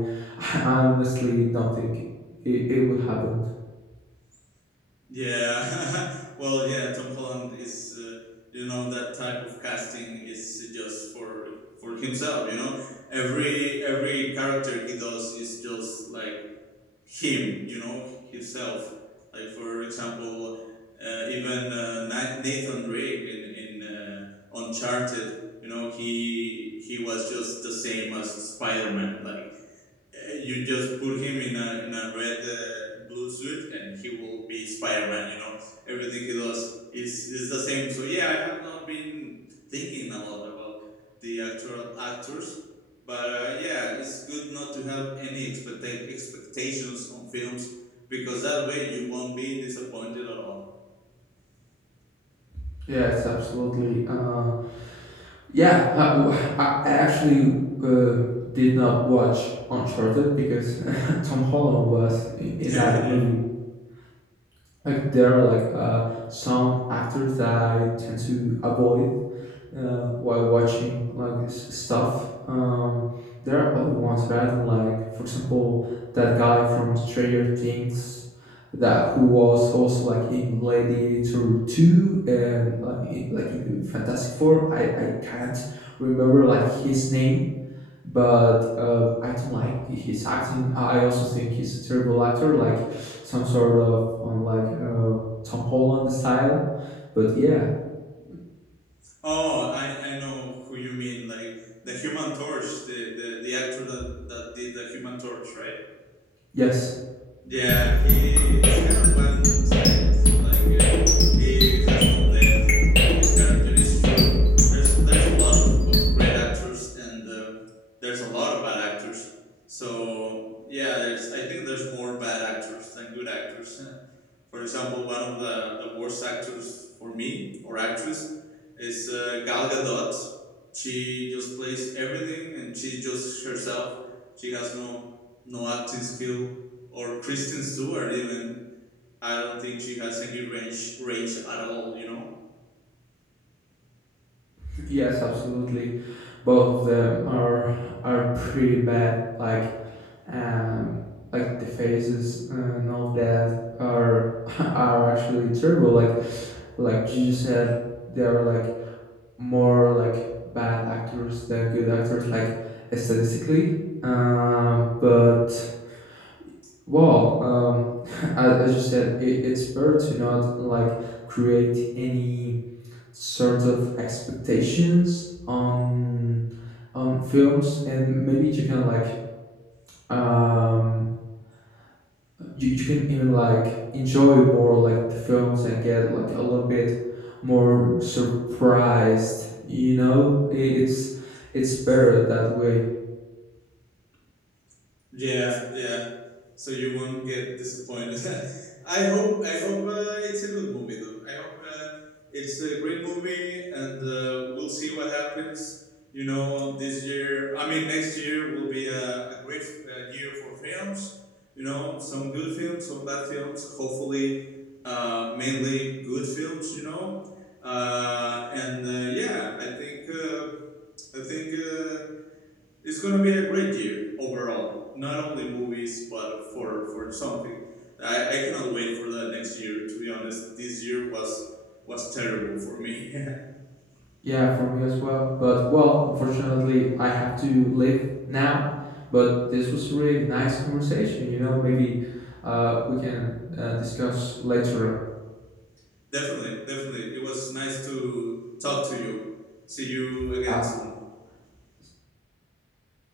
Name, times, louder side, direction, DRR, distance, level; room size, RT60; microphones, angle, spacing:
voice 1, 0.0-1.9 2.4-3.4 52.9-63.4 64.8-69.0 69.4-73.0 73.4-74.9 75.2-87.4 88.0-97.6 106.5-106.9 144.7-149.1 149.4-149.6 150.3-150.9 151.3-153.5 153.8-154.2 154.5-157.7 158.1-158.9 159.4-163.7 164.0-166.3 166.9-171.7 171.9-172.5 173.1-174.2 174.4-176.4 176.9-179.1 180.1-181.0 182.4-186.8 187.2-192.8 234.2-237.9 238.3-238.6 239.1-245.0 250.5-250.6, equal, 20° right, -8 dB, 1.4 m, -22 dB
voice 2, 5.1-8.2 8.5-11.5 11.8-16.4 17.1-18.9 19.3-20.6 20.9-25.3 25.6-29.4 30.1-39.3 39.7-40.7 41.2-42.5 43.0-47.7 48.1-50.6 62.6-63.2 99.2-101.5 101.8-105.8 107.4-110.1 110.4-110.9 111.4-114.3 114.7-117.5 118.0-119.3 119.7-123.9 124.5-128.3 128.8-130.3 130.7-133.9 134.4-135.0 135.4-136.5 136.9-138.5 139.2-142.3 195.1-196.1 196.6-202.0 202.3-205.8 206.1-211.1 211.6-214.4 214.8-217.2 217.6-220.5 221.1-222.1 222.8-227.6 228.0-231.4 231.9-233.4 246.1-249.2 249.7-250.9, equal, 15° left, -8 dB, 1.8 m, -30 dB
sound 1, 107.7-116.3, left 1 dB, 75° left, 1.8 m, -17 dB
7.4 x 4.0 x 3.3 m, 1.2 s
head